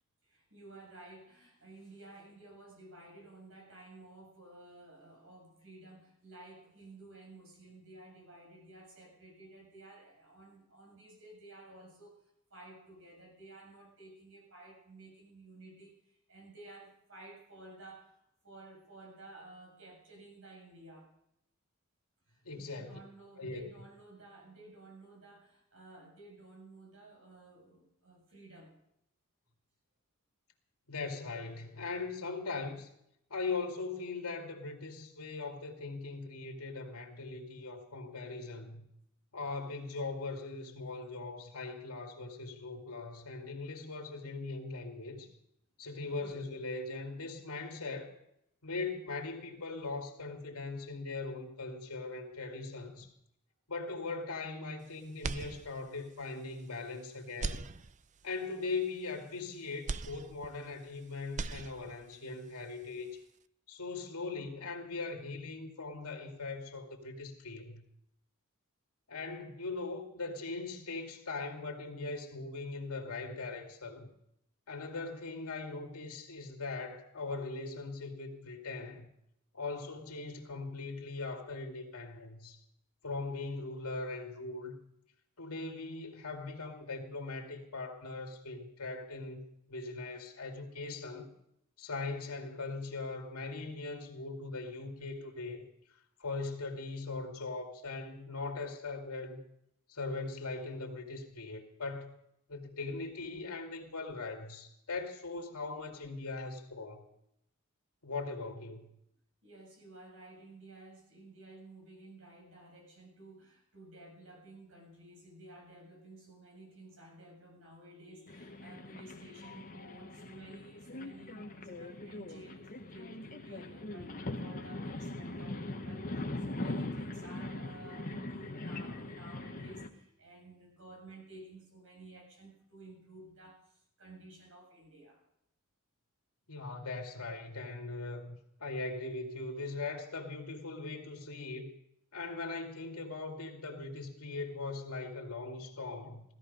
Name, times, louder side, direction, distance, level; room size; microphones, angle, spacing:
voice 1, 0.2-12.2 12.5-18.2 18.4-21.1 22.3-28.8 46.2-46.5 109.4-135.2, right 2 dB, 65° right, 7.3 m, -54 dB
voice 2, 22.4-23.0 23.4-23.7 30.9-32.9 33.3-38.8 39.3-45.3 45.8-48.1 48.6-53.1 53.7-57.6 58.2-63.2 63.7-67.8 69.1-74.1 74.7-79.1 79.5-82.6 83.0-84.7 85.4-91.3 91.8-95.6 96.2-99.4 99.9-102.1 102.5-107.1 108.0-108.9 136.5-141.7 142.1-146.2, left 3 dB, 85° left, 2.4 m, -40 dB
sound 1, 55.2-56.1 56.6-56.7 57.3-58.4 59.9-61.0 61.2-62.2, right 4 dB, 35° right, 0.5 m, -39 dB
sound 2, 118.3-129.9, left 2 dB, 40° left, 1.3 m, -41 dB
16.5 x 13.5 x 5.4 m
head